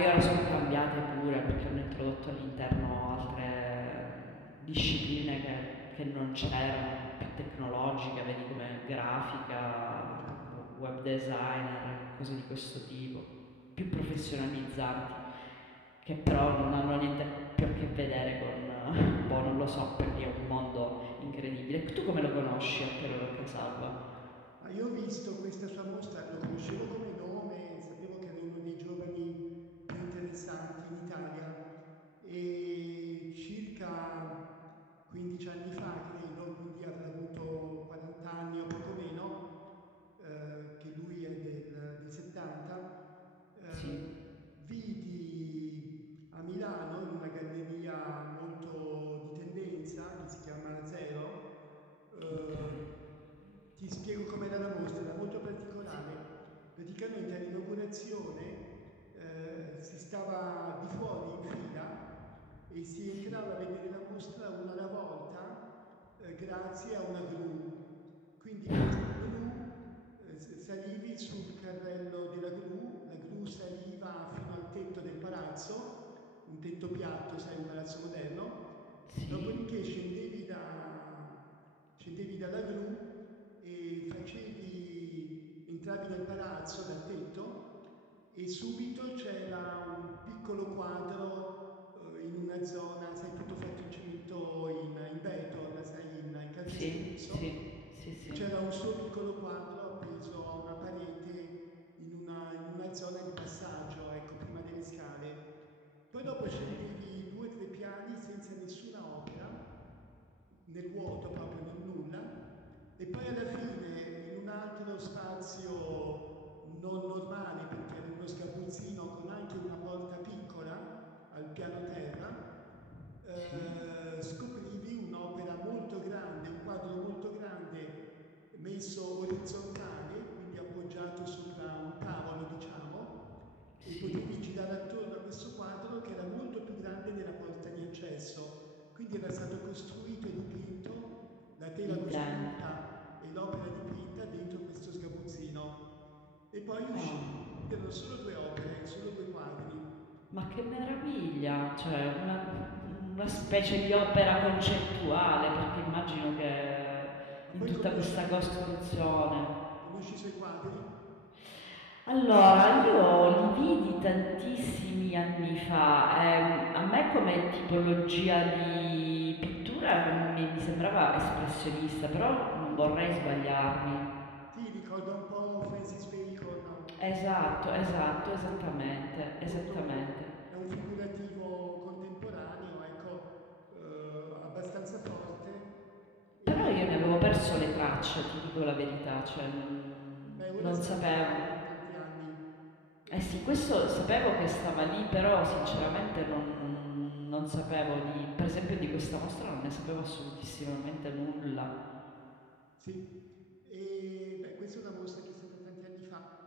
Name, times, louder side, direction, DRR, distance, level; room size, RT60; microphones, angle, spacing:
voice 1, 0.0-4.3 4.6-5.6 5.9-7.0 7.5-13.2 13.8-15.7 16.1-17.3 17.6-23.9 43.7-44.0 52.6-52.9 56.0-56.1 68.7-68.9 79.1-79.6 96.8-97.0 97.4-97.6 98.0-98.4 122.9-123.1 123.5-123.8 133.8-134.2 141.9-142.4 146.9-147.7 150.3-159.5 161.4-174.0 177.0-180.3 186.5-191.4 193.1-201.7, left 1 dB, 35° left, 1 dB, 0.5 m, -31 dB
voice 2, 9.9-10.6 24.6-29.4 29.9-31.6 32.2-34.4 35.1-39.3 40.2-42.8 43.6-44.1 44.6-45.9 46.3-51.4 52.1-52.8 53.4-56.2 56.8-58.6 59.1-62.0 62.7-65.6 66.2-67.8 68.4-68.9 69.2-69.6 70.2-75.9 76.5-78.5 79.2-81.4 82.0-83.0 83.6-85.4 85.7-87.6 88.3-91.5 91.9-97.4 98.3-101.5 102.0-105.4 106.1-109.6 110.7-112.3 113.0-116.2 116.6-120.9 121.3-122.4 123.2-127.9 128.5-133.1 133.9-138.5 139.0-141.1 141.6-142.8 143.2-145.7 146.5-147.4 147.6-149.9 153.3-153.6 157.5-158.4 159.8-160.9 172.7-172.8 174.5-176.9 178.4-178.9 179.3-180.2 180.5-183.2 183.7-185.7 186.4-186.7 190.3-192.4 193.1-193.7 202.8-203.0 203.6-206.2, right 2 dB, 80° right, 2 dB, 0.7 m, -42 dB
8.1 x 2.8 x 5.2 m, 2.8 s
head